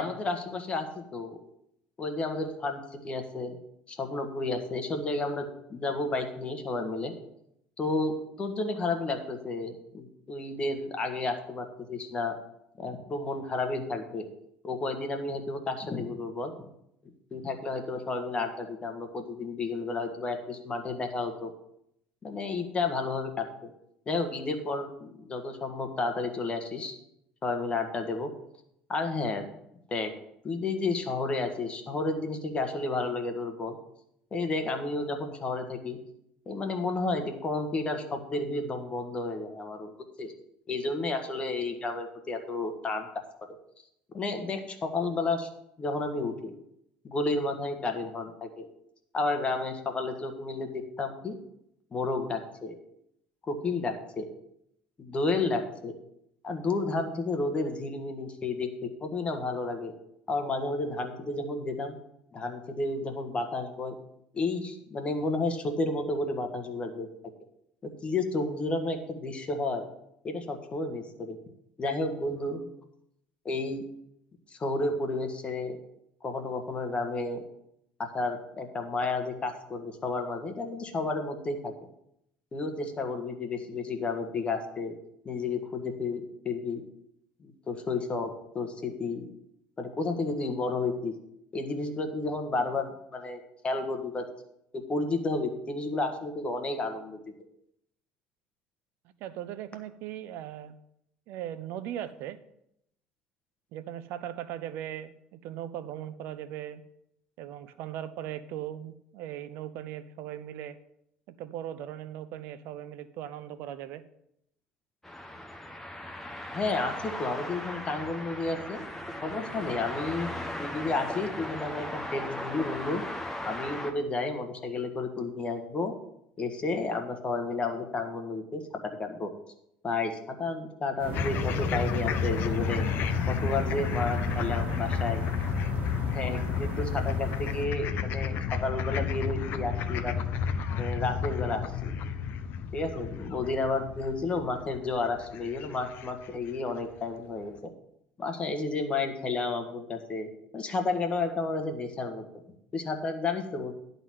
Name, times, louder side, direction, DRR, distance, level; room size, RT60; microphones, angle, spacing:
voice 1, 0.0-1.4 2.0-3.6 3.9-7.1 7.8-12.3 12.8-14.3 14.6-16.5 17.3-21.5 22.2-23.7 24.1-27.0 27.4-28.3 28.9-29.4 29.9-30.1 30.4-33.8 34.3-36.0 36.4-39.9 40.2-40.3 40.7-43.1 44.1-45.5 45.8-46.5 47.0-48.7 49.1-51.4 51.9-52.7 53.5-54.3 55.0-55.9 56.4-59.9 60.3-62.0 62.3-64.0 64.3-67.1 68.0-69.9 70.2-71.4 71.8-72.7 73.4-73.8 74.5-75.8 76.2-77.4 78.0-81.7 82.5-84.9 85.2-86.8 87.4-89.3 89.8-91.1 91.5-94.2 94.7-97.2 116.5-118.8 119.2-120.3 120.6-123.0 123.4-125.9 126.4-128.6 129.0-129.3 129.8-132.9 133.3-135.2 136.1-140.1 140.8-141.9 142.7-147.5 148.2-152.2 152.7-153.7, left 3 dB, 30° left, 5 dB, 1.6 m, -31 dB
voice 2, 99.2-100.7 101.3-102.4 103.7-106.8 107.4-110.8 111.3-114.0, right 11 dB, 70° right, 13 dB, 0.6 m, -39 dB
sound 1, 115.0-123.9, left 1 dB, 10° left, 1.3 m, -38 dB
sound 2, 131.0-137.7, right 2 dB, 45° right, 1.9 m, -36 dB
sound 3, 131.1-146.5, left 7 dB, 60° left, 0.7 m, -31 dB
11.0 x 4.1 x 7.6 m, 0.77 s
supercardioid pair, 100°, 4 cm